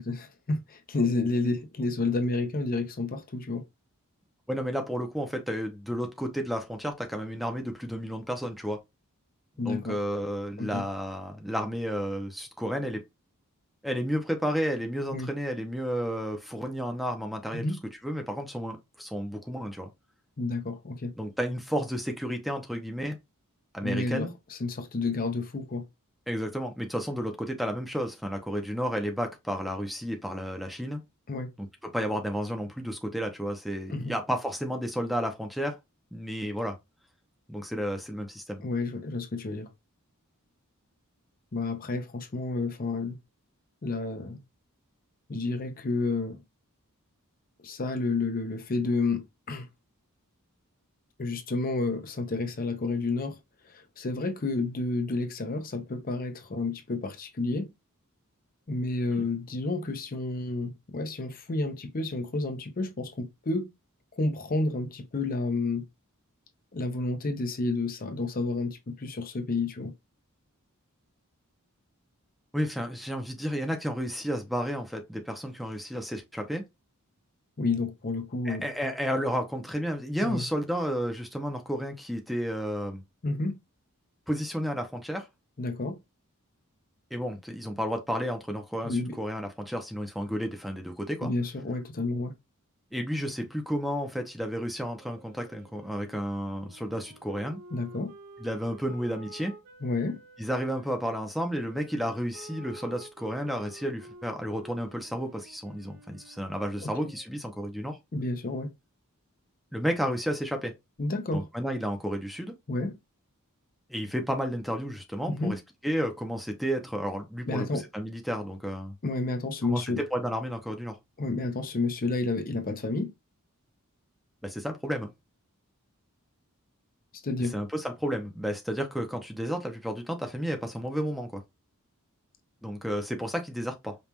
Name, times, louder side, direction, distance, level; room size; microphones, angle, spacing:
voice 1, 0.0-3.7 9.6-10.0 10.6-10.8 15.1-15.3 17.5-17.8 20.4-21.1 23.8-25.9 31.3-31.5 33.9-34.2 38.6-39.7 41.5-43.2 43.8-44.4 45.3-46.4 47.6-49.7 51.2-53.4 53.7-57.7 58.7-63.7 64.1-65.9 66.7-69.9 77.6-78.7 80.2-80.5 83.2-83.6 85.6-86.0 88.8-89.2 91.2-92.4 97.7-98.1 99.8-100.2 106.8-107.1 108.1-108.7 111.0-111.5 112.7-113.0 115.3-115.6 117.5-117.8 119.0-120.0 121.2-123.1 127.2-127.6, left 3 dB, 40° left, 0.6 m, -30 dB
voice 2, 4.5-8.8 9.6-13.0 13.8-17.7 18.0-19.9 21.2-23.2 23.7-24.3 26.3-31.0 31.8-35.8 36.1-36.8 37.5-38.6 59.1-59.2 72.5-76.6 78.4-83.0 84.3-85.3 87.1-91.3 92.9-97.6 98.4-99.6 100.4-108.0 109.7-110.7 111.3-112.5 113.9-118.9 119.6-121.0 124.4-125.1 127.5-131.4 132.6-133.9, equal, ahead, 0.7 m, -32 dB
Wind instrument woodwind instrument, 94.9-100.9 101.5-107.4, right 2 dB, 75° right, 2.2 m, -50 dB
5.3 x 2.4 x 2.9 m
head